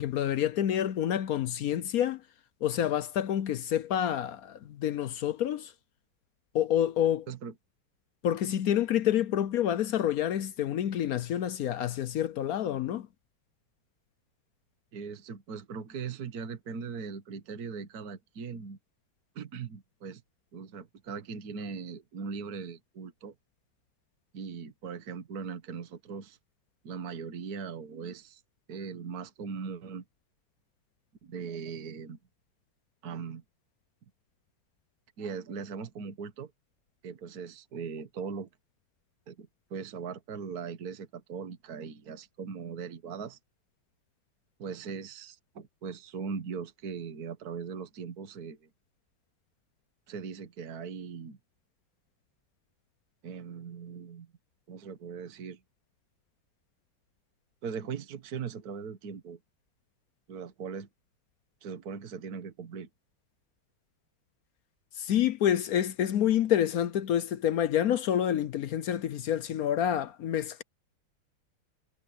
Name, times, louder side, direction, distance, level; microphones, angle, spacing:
voice 1, 0.0-2.2 2.6-5.7 6.5-7.3 8.2-13.1 65.0-70.6, left 10 dB, 65° left, 0.9 m, -28 dB
voice 2, 14.9-18.8 19.4-20.2 20.5-23.3 24.3-26.4 26.8-28.4 28.7-30.0 31.2-32.2 33.0-33.4 35.2-36.5 37.0-38.5 39.3-43.4 44.6-48.7 50.1-51.4 53.2-54.3 54.7-55.6 57.6-59.4 60.3-60.9 61.6-62.9, right 6 dB, 50° right, 1.8 m, -39 dB
omnidirectional pair, 2.1 m